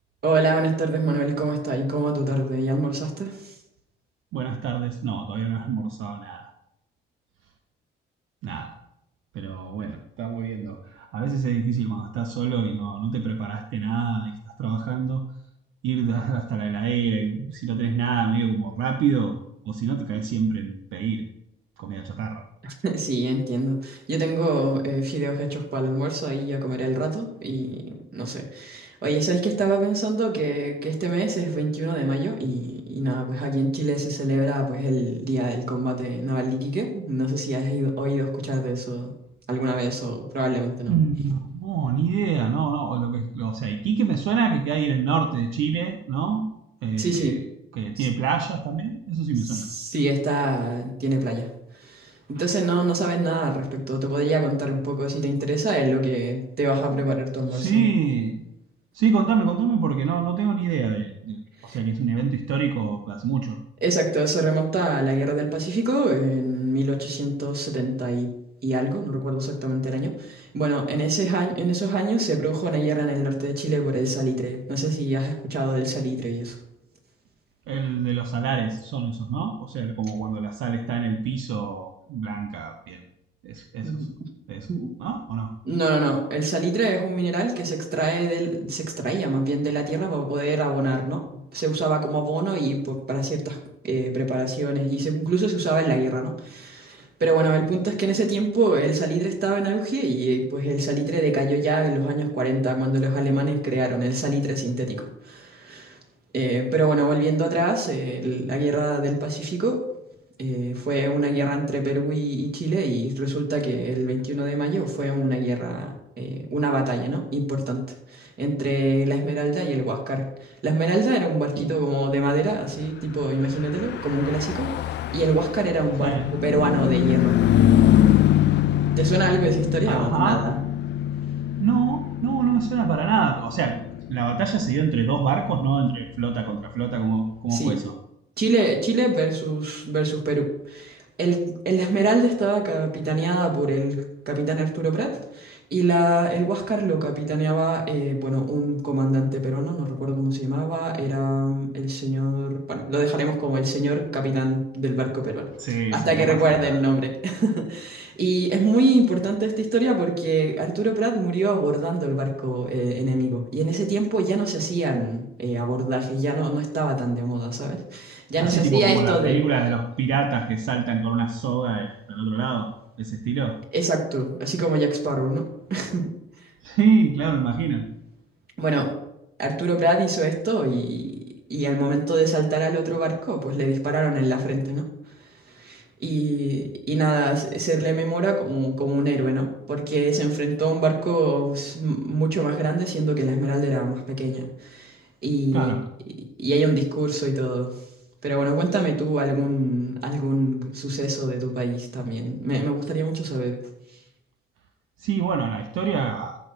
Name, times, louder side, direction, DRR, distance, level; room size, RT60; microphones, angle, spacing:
voice 1, 0.2-3.5 22.6-39.1 39.5-40.9 47.0-47.4 48.0-48.1 49.5-51.5 51.8-57.8 61.7-61.8 63.8-68.3 68.6-76.5 83.8-84.1 84.7-84.9 85.6-91.2 91.5-93.6 93.8-106.0 106.3-109.8 110.4-117.8 118.1-126.1 126.4-127.4 129.0-130.6 137.5-137.8 138.4-155.5 155.9-169.4 173.7-175.4 175.7-176.1 178.6-178.9 179.4-181.2 181.5-184.8 185.5-195.0 195.2-195.8 196.4-197.7 198.2-203.6, right 2 dB, 50° right, 2 dB, 2.8 m, -24 dB
voice 2, 4.3-6.5 8.4-8.7 9.3-14.3 14.6-15.2 15.8-19.3 19.7-21.2 21.8-22.4 40.9-46.5 46.8-47.4 47.7-49.7 56.9-57.0 57.5-58.4 58.9-63.6 77.7-83.0 83.4-83.9 84.5-84.7 85.0-85.5 121.6-121.7 126.0-126.3 129.9-130.5 131.6-133.8 134.1-137.9 155.6-156.8 168.4-172.7 173.0-173.5 176.6-177.9 195.5-195.8 205.0-206.4, right 6 dB, 85° right, 5 dB, 0.9 m, -25 dB
Car passing by / Truck, 123.4-137.1, left 12 dB, 60° left, 0.4 m, -24 dB
14.0 x 4.7 x 6.3 m, 0.81 s
cardioid pair, 90°, 20 cm